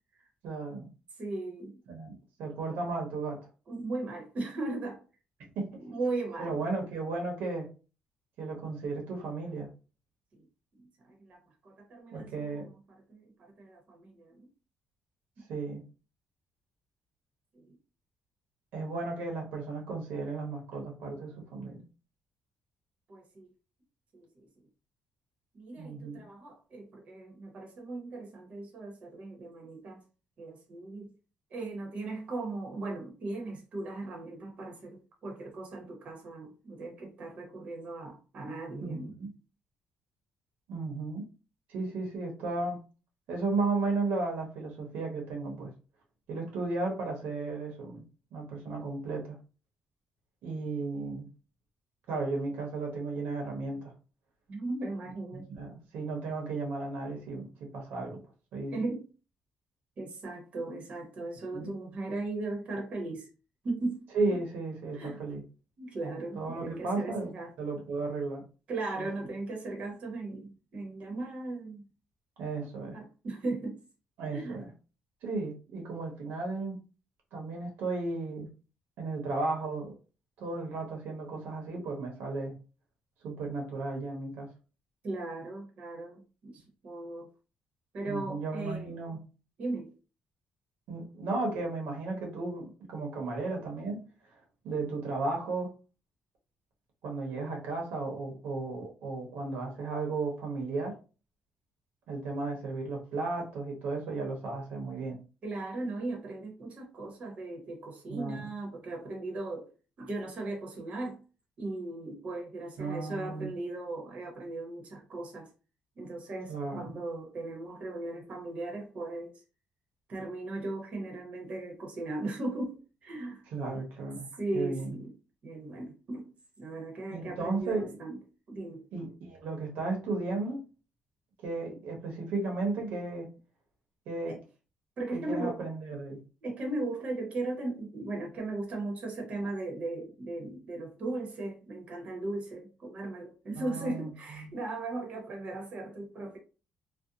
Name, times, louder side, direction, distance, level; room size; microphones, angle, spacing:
voice 1, 0.4-0.9 1.9-3.4 5.6-5.8 6.4-7.7 8.4-9.7 12.1-12.7 15.5-15.8 18.7-21.8 25.8-26.2 38.8-39.3 40.7-41.3 41.7-42.8 43.3-45.7 46.3-48.0 48.3-49.4 50.4-51.3 52.1-53.9 55.3-58.2 58.5-58.8 61.5-61.7 64.1-65.4 66.4-67.3 67.6-68.4 69.0-69.1 72.4-73.0 74.2-74.7 75.2-76.8 77.3-78.5 79.0-79.9 80.4-82.6 83.2-84.5 88.0-89.2 90.9-94.0 94.3-95.7 97.0-100.9 102.1-105.2 108.1-108.5 112.8-113.5 116.5-116.9 123.5-124.3 124.5-125.0 127.1-128.0 128.9-130.6 131.4-133.3 134.1-134.4 135.1-136.2 143.6-144.5, right 3 dB, 80° right, 0.8 m, -34 dB
voice 2, 1.2-1.8 3.7-5.0 5.8-6.6 10.3-10.4 10.8-12.5 13.1-14.5 17.5-17.8 23.1-23.5 24.1-24.5 25.5-30.0 30.4-31.1 31.5-39.1 54.5-55.5 58.7-59.0 60.0-63.3 63.6-64.0 64.9-65.2 65.8-67.5 68.7-71.9 72.9-73.8 74.3-74.6 85.0-87.3 87.9-88.9 89.6-89.9 105.4-109.7 110.0-111.2 111.6-115.5 116.0-119.3 120.1-123.4 124.3-125.1 125.4-128.2 128.5-128.9 134.2-134.4 135.0-135.6 136.4-146.4, right 2 dB, 45° right, 0.8 m, -37 dB
2.5 x 2.0 x 2.8 m
cardioid pair, 140°, 3 cm